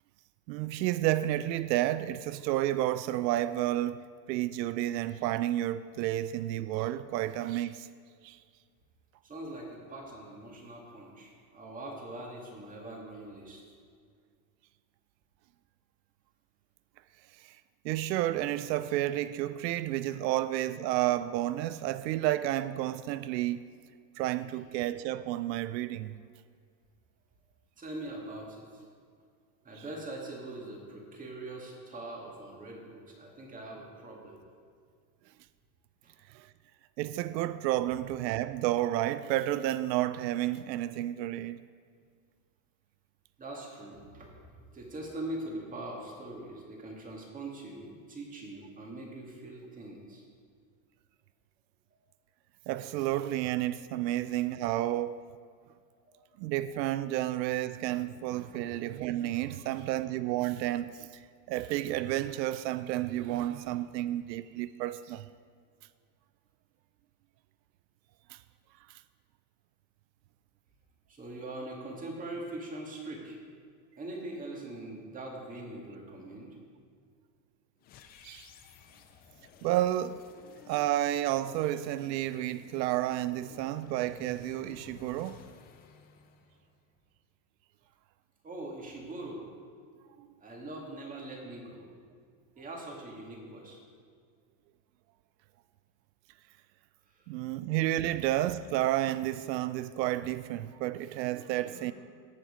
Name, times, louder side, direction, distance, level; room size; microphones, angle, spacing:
voice 1, 0.5-7.9 8.2-8.4 17.4-17.6 17.8-23.6 24.2-26.2 36.3-36.5 37.0-41.6 52.7-55.3 56.4-61.2 61.5-65.3 68.3-68.4 68.9-69.0 78.2-78.5 79.6-80.2 80.7-85.4 90.2-90.3 97.3-101.9, right 14 dB, 90° right, 0.6 m, -31 dB
voice 2, 9.2-13.6 24.4-24.5 27.8-28.8 29.6-34.4 36.0-36.1 43.4-50.2 56.1-56.2 58.5-58.7 59.4-59.9 71.1-73.4 74.0-76.5 88.4-89.5 90.4-91.9 92.6-93.8 97.1-97.3 101.5-101.9, right 2 dB, 15° right, 1.9 m, -42 dB
sound 1, 77.8-87.0, left 7 dB, 20° left, 0.4 m, -54 dB
17.5 x 6.5 x 5.0 m
supercardioid pair, 155°, 50 cm